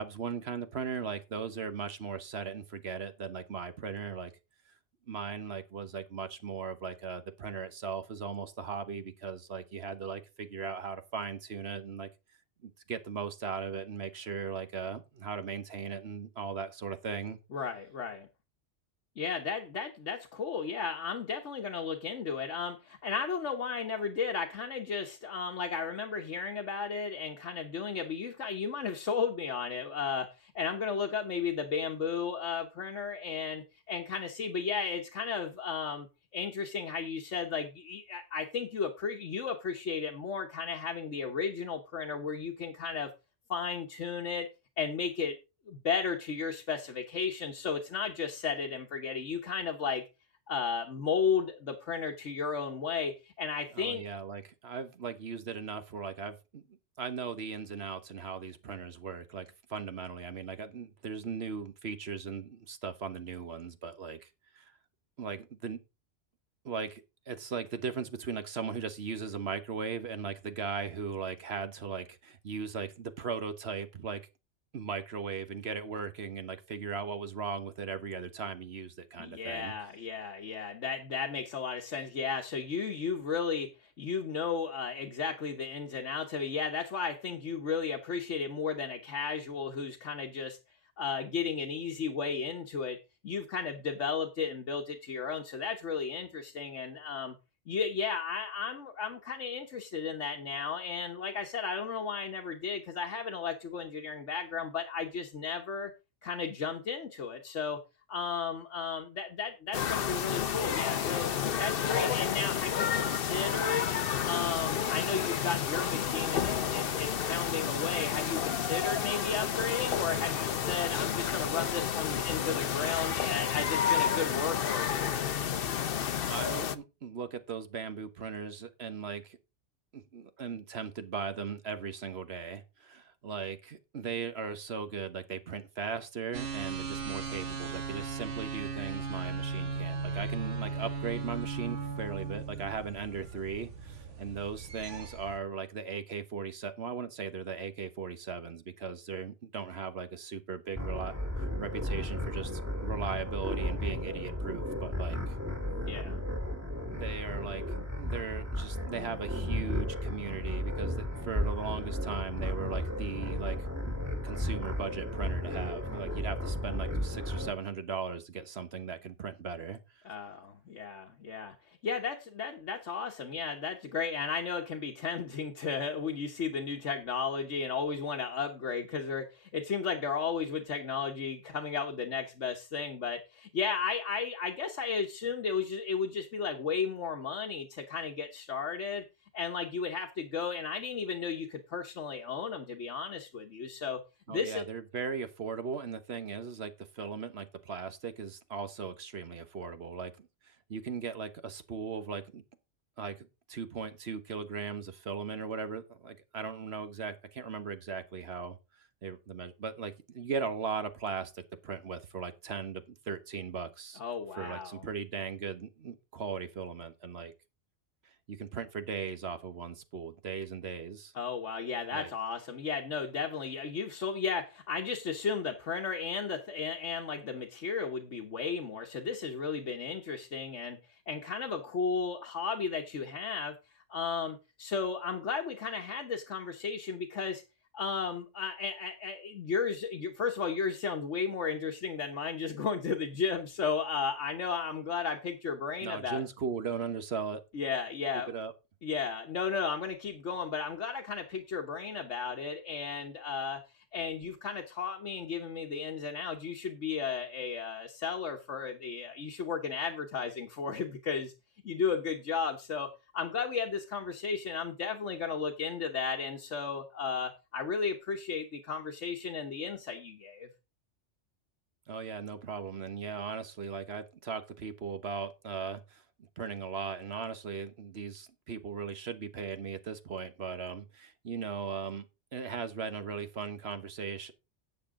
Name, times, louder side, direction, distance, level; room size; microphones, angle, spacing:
voice 1, 0.0-4.3 5.1-12.1 12.6-17.4 53.7-64.3 64.5-64.7 65.2-65.8 66.6-74.2 74.7-79.7 126.3-129.4 129.9-155.3 156.9-163.9 164.2-169.8 194.3-202.4 203.0-214.0 214.4-217.3 218.3-221.1 221.9-222.1 245.8-247.4 248.1-248.5 271.9-276.0 276.4-282.0 282.3-284.3, right 6 dB, 65° right, 1.3 m, -38 dB
voice 2, 17.5-18.3 19.2-36.1 36.3-43.1 43.5-44.5 44.8-45.4 45.7-50.0 50.5-54.0 79.2-90.6 91.0-93.0 93.2-97.4 97.7-105.9 106.2-107.8 108.1-111.3 111.6-113.9 114.3-125.4 155.8-156.2 170.0-189.0 189.3-194.0 194.3-194.6 214.0-214.9 221.1-230.8 231.1-233.6 233.9-237.4 237.7-246.2 247.5-248.3 248.8-253.6 253.9-261.3 261.6-270.5, left 6 dB, 80° left, 1.4 m, -34 dB
sound 1, 109.7-126.7, left 9 dB, 55° left, 0.8 m, -31 dB
sound 2, 136.3-145.4, right 5 dB, 90° right, 1.7 m, -37 dB
sound 3, 150.8-167.5, left 1 dB, 15° right, 2.0 m, -34 dB
11.0 x 8.0 x 3.7 m
omnidirectional pair, 1.2 m